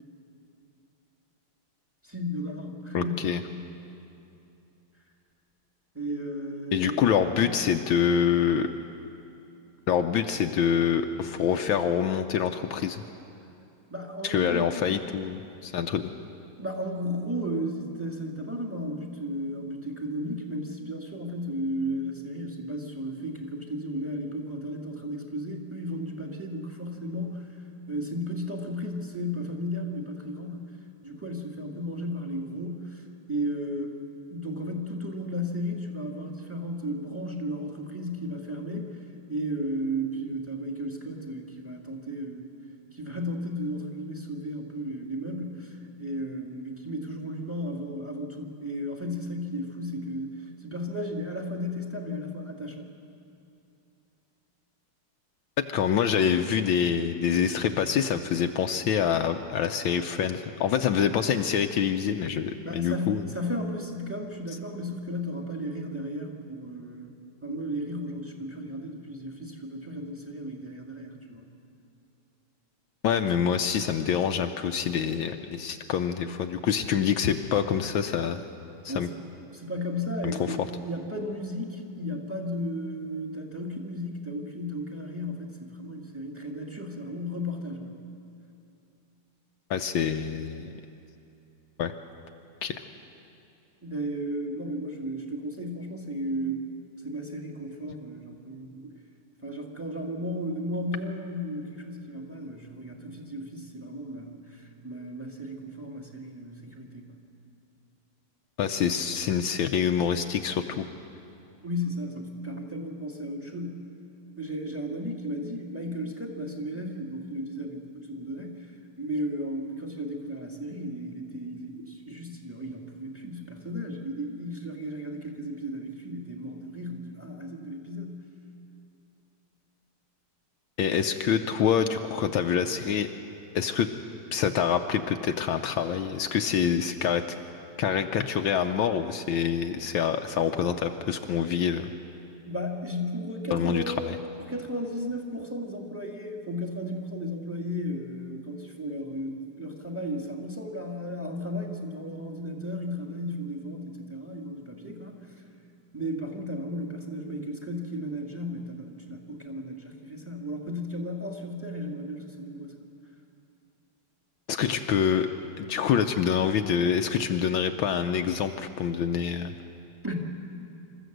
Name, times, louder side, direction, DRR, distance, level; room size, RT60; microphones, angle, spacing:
voice 1, 2.0-3.1 6.0-7.0 7.4-7.6 13.9-14.7 16.6-27.5 27.9-30.6 31.0-33.0 33.3-34.0 34.3-38.9 39.3-42.6 42.9-50.4 50.6-52.9 62.6-67.1 67.4-71.5 78.9-79.0 79.5-87.9 93.8-96.7 97.0-98.9 99.4-107.2 111.6-113.9 114.4-118.7 119.0-128.3 142.5-144.1 144.5-155.2 155.9-162.7 170.0-170.1, equal, 5° right, 1 dB, 1.7 m, -34 dB
voice 2, 2.9-3.4 6.7-8.7 9.9-13.0 14.2-16.1 55.6-63.3 73.0-78.4 78.8-79.1 80.2-80.7 89.7-90.8 91.8-91.9 92.6-92.7 108.6-110.9 130.8-133.1 133.5-133.9 134.3-137.2 137.8-141.9 143.5-144.2 164.5-165.3 165.6-169.5, left 8 dB, 75° left, 7 dB, 1.4 m, -26 dB
26.0 x 14.0 x 7.9 m, 2.7 s
omnidirectional pair, 2.3 m